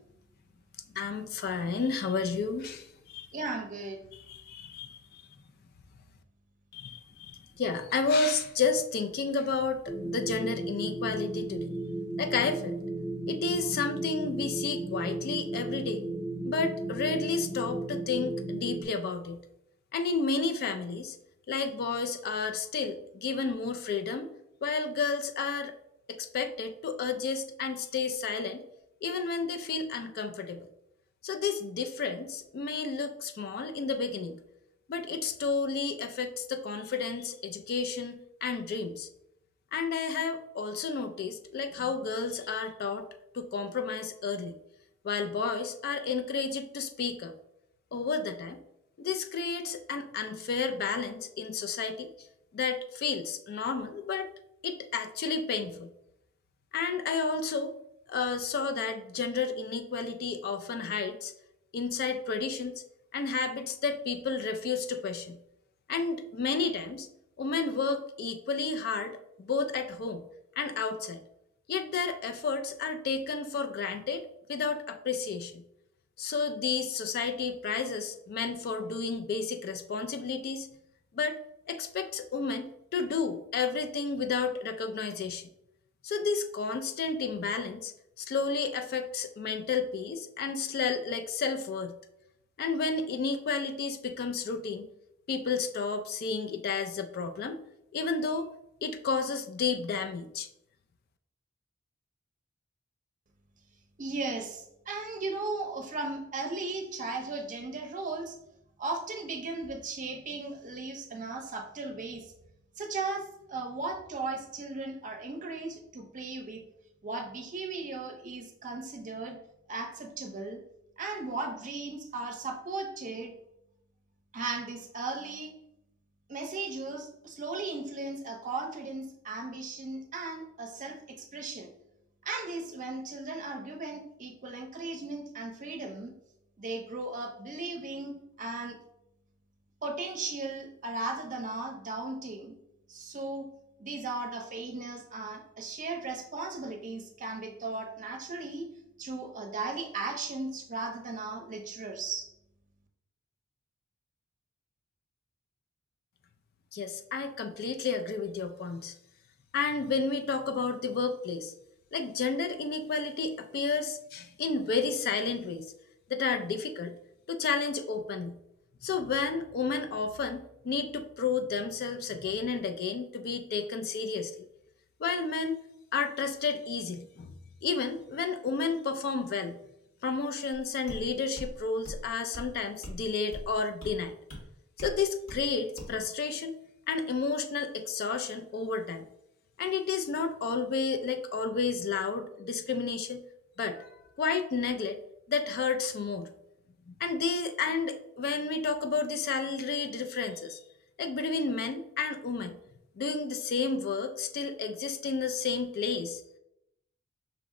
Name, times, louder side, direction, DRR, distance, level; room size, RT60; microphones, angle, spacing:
voice 1, 0.9-3.3 4.1-5.2 6.7-11.7 12.2-12.8 13.3-16.0 16.4-19.4 19.9-21.2 21.5-24.3 24.6-25.7 26.1-28.6 29.0-30.7 31.2-34.4 34.9-39.1 39.7-43.1 43.3-44.6 45.0-47.3 47.9-48.6 49.0-52.1 52.5-54.3 54.6-55.9 56.7-57.7 58.1-61.3 61.7-62.8 63.1-65.4 65.9-67.1 67.4-70.2 70.6-71.2 71.7-75.6 76.2-80.7 81.1-81.4 81.7-85.5 86.0-87.9 88.2-91.9 92.6-94.9 95.3-97.6 97.9-98.5 98.8-100.5 156.7-158.9 159.5-161.5 161.9-165.7 166.1-166.9 167.3-168.4 168.8-174.3 175.0-175.6 175.9-177.3 177.6-179.6 180.0-184.2 184.8-186.5 186.9-189.1 189.6-193.2 193.6-193.9 194.2-195.0 195.3-196.3 196.9-200.6 201.0-202.6 203.0-206.2, left 5 dB, 50° left, 8 dB, 0.3 m, -31 dB
voice 2, 3.3-4.0 104.0-108.3 108.8-112.3 112.8-116.6 117.0-119.4 119.7-120.6 121.0-123.3 124.3-125.5 126.3-131.7 132.2-136.1 136.6-138.8 139.8-142.5 142.9-143.5 143.8-148.7 149.0-152.3, right 3 dB, 40° right, 3 dB, 0.6 m, -37 dB
sound 1, 9.9-18.8, right 2 dB, 5° left, 0.6 m, -35 dB
sound 2, 180.5-180.6 180.9-181.0 181.4-181.5 181.8-182.0 182.3-182.5 182.8-183.0 183.3-183.5 183.8-183.9 184.3-184.4 184.8-185.0 185.3-185.4 185.8-185.9, equal, 80° left, 1.5 m, -40 dB
5.7 x 2.0 x 3.6 m, 0.81 s
head